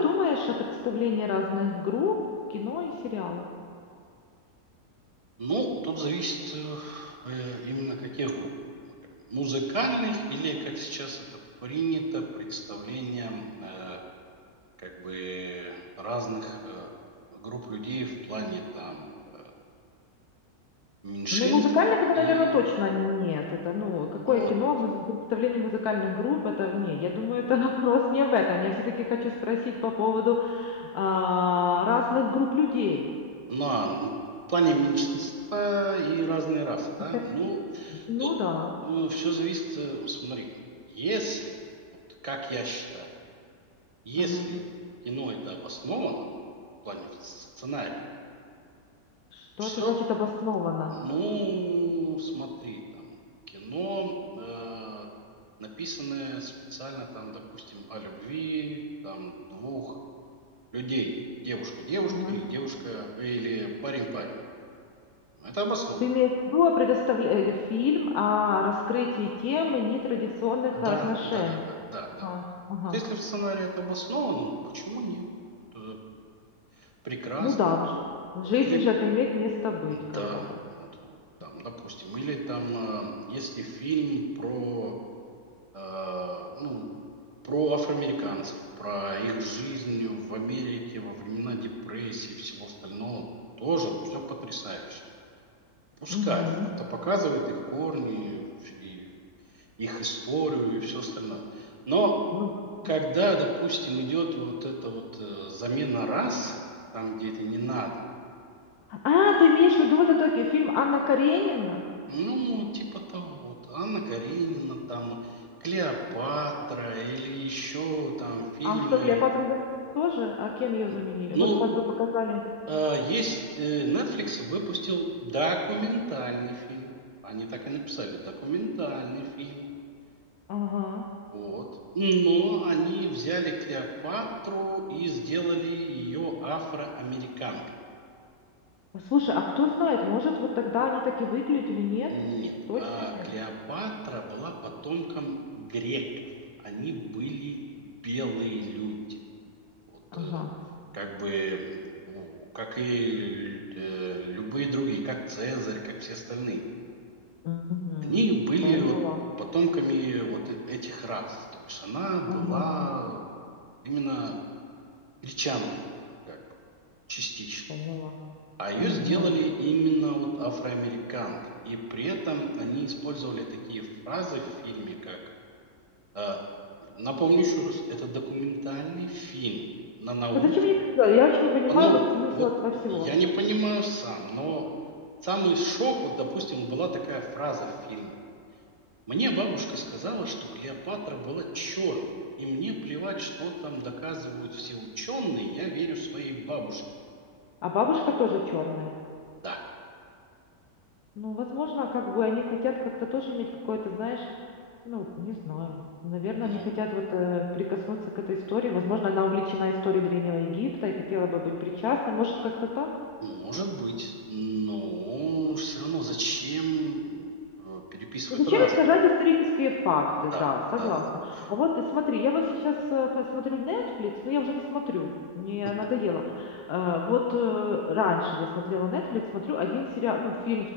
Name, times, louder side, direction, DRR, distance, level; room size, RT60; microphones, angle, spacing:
voice 1, 0.0-2.2 2.5-3.4 21.3-33.0 37.1-37.2 38.1-38.7 44.2-44.5 49.3-51.0 62.1-62.4 66.0-71.6 72.2-72.4 72.7-73.0 77.4-77.9 78.3-80.5 96.1-96.7 102.3-102.5 108.9-111.9 118.6-119.6 119.9-121.5 122.0-122.4 130.5-131.0 138.9-142.1 142.7-143.3 150.1-150.5 157.4-158.2 158.6-159.2 162.3-162.9 167.7-168.2 168.8-169.3 180.3-183.1 197.6-198.9 201.2-204.4 204.9-212.9 218.3-230.7, left 6 dB, 85° left, 2 dB, 1.2 m, -26 dB
voice 2, 5.4-8.5 9.3-11.2 11.6-14.0 14.8-16.9 17.3-19.5 21.0-21.6 22.2-22.6 24.3-24.5 33.5-34.1 34.5-38.3 38.8-40.5 40.9-41.6 42.2-43.1 44.1-44.6 45.0-46.3 46.8-48.0 49.6-49.9 50.9-53.2 53.5-55.1 55.6-60.0 60.7-61.2 61.4-64.3 65.4-66.0 70.8-72.3 72.9-75.2 75.7-76.0 77.0-77.5 78.6-78.8 79.9-84.9 85.7-86.9 87.4-93.2 93.6-95.0 96.0-96.5 96.8-99.1 99.8-102.2 102.8-106.6 106.9-108.0 112.1-119.3 120.9-121.0 121.3-121.6 122.7-126.9 127.2-129.6 131.3-131.6 131.9-137.6 142.1-144.5 144.8-146.0 146.6-149.2 149.9-150.4 150.9-156.6 158.0-159.0 159.5-163.3 163.8-164.3 165.2-165.7 166.3-166.4 167.1-167.6 168.6-175.2 176.1-176.4 176.9-179.6 180.0-180.5 181.7-182.0 182.3-182.4 182.9-184.6 185.2-188.2 189.1-192.0 192.4-196.8 199.4-199.6 206.4-206.7 213.2-218.7 220.3-220.5 220.8-221.1 225.6-225.7, right 3 dB, 55° right, 3 dB, 0.4 m, -30 dB
9.8 x 9.5 x 4.4 m, 2.4 s
omnidirectional pair, 1.6 m